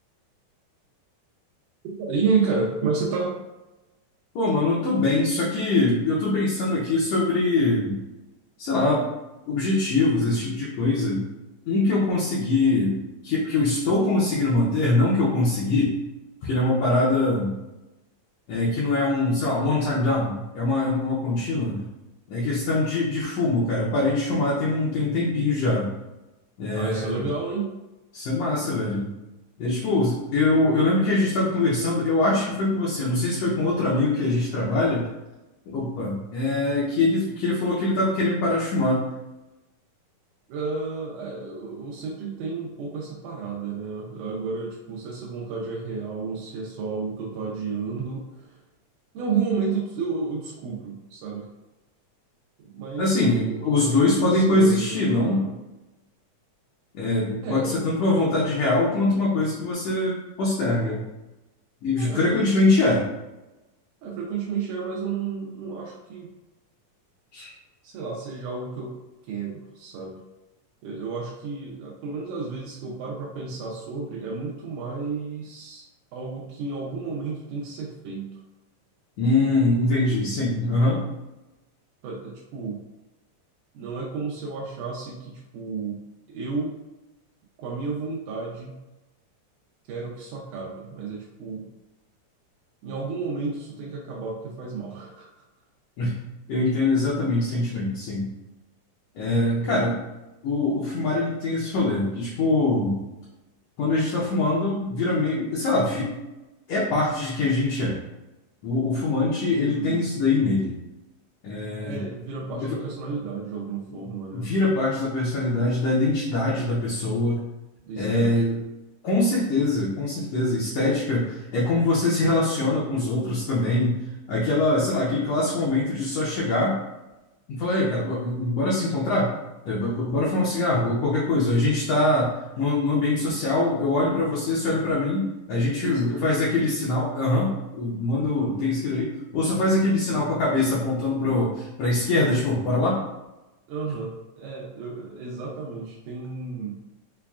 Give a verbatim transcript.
E aí, cara, como é que você tá? Pô, mano, eu tô bem, só que eu tô pensando aqui sobre, sei lá, objetivos, esse tipo de coisa. Um que eu consegui, que, que eu estou conseguindo manter, não que eu consegui, porque ele é uma parada é, que não é um, sei lá, one time down, é uma, uma contínua. É questão de, de fumo, cara. Eu parei de fumar tem um, tem um tempinho já. Ah, isso é legal, hein? Isso é massa, velho. É tipo, eu, eu lembro que a gente estava conversando, eu acho que foi com você, não sei se foi com outro amigo que a gente trabalha. Opa, é, que ele, que ele falou que ele estava querendo parar de fumar. Ah, é, eu sempre tenho um pouco essa parada, né? Agora, tipo, se essa vontade é real ou se é só algo que eu tô adiando, em algum momento eu, eu- eu descubro, sabe? Mas, Assim, os dois podem coexistir, não? É, pode ser é, tanto uma vontade real quanto uma coisa que você posterga. E é, frequentemente é. é, frequentemente é, mas eu não, não acho que, sei lá, seja algo que eu quero, sabe? Eu, eu acho que, ah, pelo menos às vezes que eu paro pra pensar sobre, é muito mais algo que em algum momento tem que ser feito. Hum, entendi, sim. Aham. É, é, tipo, não é como se eu achasse que, tipo, eu, com a minha vontade, quero que isso acabe. Mas é tipo, em algum momento isso tem que acabar porque faz mal. Eu entendo exatamente o sentimento, sim. É, cara, o, o fumar ele tem esse rolê. Que, tipo, quando a gente tá fumando, vira meio, sei lá, fi- é parte de quem a gente é. O, o fumante, ele tem isso daí nele. É, vira parte da personalidade de alguma forma, né? Vira parte da personalidade, da identidade da pessoa. É, Exatamente. com certeza, com certeza. Estética é como você se relaciona com os outros também. Aquela, sei lá, aquele clássico momento de só chegar e falar, aí, cara, bo- bora se encontrar? É, bo- bora fumar um cigarro, ou qualquer coisa. A gente está no, no ambiente social, eu olho para você, você olha para mim, a gente Sim. faz aquele sinal, aham, mando, tem escrito aí, ou só faz aquele sinal com a cabeça apontando para a esquerda, tipo, para lá? Aham. É, eu- exatamente. Tem.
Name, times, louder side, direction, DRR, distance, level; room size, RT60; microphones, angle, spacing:
voice 1, 1.8-3.4 26.7-27.7 40.5-48.6 49.1-51.5 52.6-53.9 54.2-55.5 57.4-57.7 62.0-62.6 64.0-66.3 67.8-69.0 69.3-70.2 70.8-75.9 76.1-78.4 82.0-82.8 83.7-86.0 86.3-86.7 87.6-88.8 89.9-91.7 92.8-95.3 99.6-99.8 109.7-110.0 111.8-114.6 117.9-118.4 135.8-136.3 138.1-138.6 143.7-146.8, right 4 dB, 85° right, -3 dB, 2.1 m, -31 dB
voice 2, 4.3-8.0 8.6-9.1 9.5-11.2 11.7-16.0 16.4-17.5 18.5-21.8 22.3-25.9 26.6-27.1 28.1-29.1 29.6-35.1 35.7-39.0 53.0-55.4 56.9-61.0 61.8-63.0 67.3-67.5 79.2-81.0 96.0-96.1 96.5-98.3 99.1-100.0 100.4-103.0 103.8-106.2 106.7-108.0 108.6-110.8 111.4-112.1 112.6-112.8 113.9-114.0 114.3-117.4 118.0-118.5 119.0-123.9 124.3-126.7 127.5-129.3 129.6-132.3 132.6-143.0, left 2 dB, 75° left, -6 dB, 1.5 m, -23 dB
5.6 x 2.3 x 2.3 m, 1.0 s
omnidirectional pair, 3.6 m